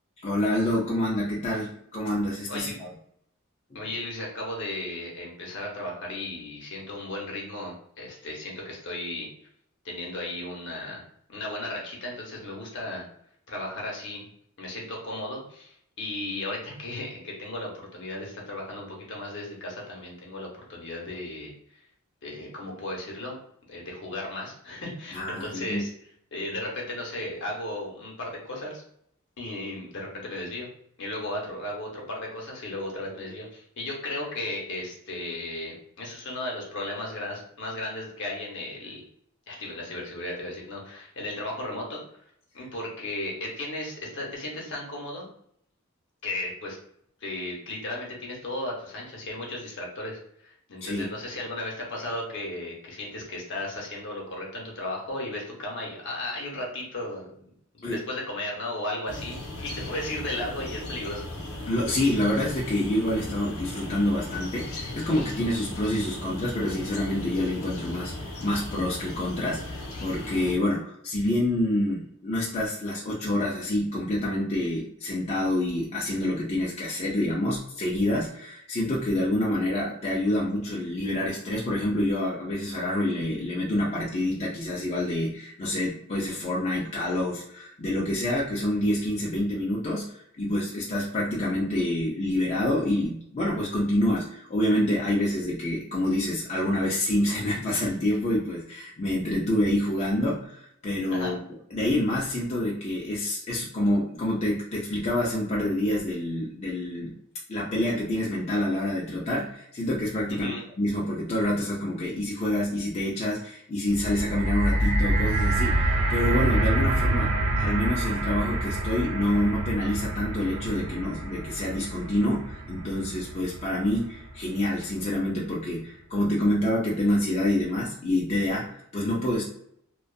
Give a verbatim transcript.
Hola Aldo, ¿cómo anda? ¿Qué tal? ¿Cómo andas? ¿Estás Oye, ocupado? oye Luis, acabo de empezar a trabajar y siento un buen ritmo, este, siento que estoy teniendo ahí una, una buena rachita, entonces me gusta trabajar así, me siento cómodo y ahorita que, que tengo la oportunidad de estar trabajando un poquito más desde casa, también tengo la oportunidad de, de ¿cómo puedo decirlo? Eh, de jugar más. Ah, bien. Entonces, eh, de repente, no sé, hago un par de cosas y de repente me desvío. Y luego otro, hago otro par de cosas y luego otra vez me desvío. Y yo creo que este, eso es uno de los problemas gras- más grandes que hay en el, la ciberseguridad, te iba a decir, no, en el trabajo remoto, porque eh, tienes, esta- te sientes tan cómodo que pues eh, literalmente tienes todo a tus anchas y hay muchos distractores. Entonces, Sí. no sé si alguna vez te ha pasado que, que sientes que estás haciendo lo correcto en tu trabajo y ves tu cama y "Ah, hay un ratito Eh, después de comer, ¿no? O algo así, y te puedes ir de largo y es peligroso. lo- sí, la verdad es de que yo igual he estado disfrutando bastante. Es como que tiene sus pros y sus contras, pero sinceramente yo le encuentro más, más pros que contras. Porque, bueno, si bien no estás las ocho horas así completamente sentado y haciendo lo que tienes que hacer, digamos, seguidas, siento que de alguna manera te ayuda mucho el liberar estrés. Por ejemplo, yo a a veces agarro y le, le meto una partidita, quizás igual de, no sé, puede ser Fortnite, Call of, de lo que sea, que son diez quince veinte minutos y pues estás prácticamente liberado y bueno, pues continúas. Obviamente hay veces de que, como dices, alguna vez sí se me pasa el tiempo y pues me entretuve ahí jugando, pero Ajá. de ahí en más siento de que es, es como, como te, te explicaba hace un par de días del, del, la pelea que tienes mental a la hora de trotar, siento que es prácticamente Ujú. lo mismo porque todo el rato estás como que, y si juegas, y si te echas, y si sales a caminar un ratito, cosas así. Pero bueno, de alguna forma, al menos el trabajo que estoy no, no penaliza tanto el hecho de que, no, de que sea discontinuo. Entonces, pues para mí, genial, sinceramente, porque como te comentaba que tengo ansiedad y demás, y T D A, pues no puedo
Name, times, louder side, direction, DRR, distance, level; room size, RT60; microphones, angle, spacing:
voice 1, 0.2-2.9 25.1-25.8 50.8-51.1 57.8-58.0 61.7-68.1 68.4-101.4 101.7-107.1 107.5-110.5 110.8-129.5, left 1 dB, 30° left, -5 dB, 0.4 m, -27 dB
voice 2, 3.7-9.3 9.8-11.0 11.3-13.1 13.5-14.3 14.6-21.5 22.2-23.4 23.7-25.9 26.3-28.8 29.4-30.7 31.0-39.0 39.5-42.0 42.5-45.3 46.2-46.8 47.2-57.4 57.7-61.3 101.1-101.3 110.3-110.6, left 1 dB, 60° left, -1 dB, 0.8 m, -35 dB
sound 1, 59.1-70.6, left 1 dB, 90° left, 0.5 m, -37 dB
sound 2, 113.9-124.1 124.9-125.0, right 1 dB, 65° right, 0.5 m, -27 dB
2.6 x 2.3 x 2.2 m, 0.68 s
head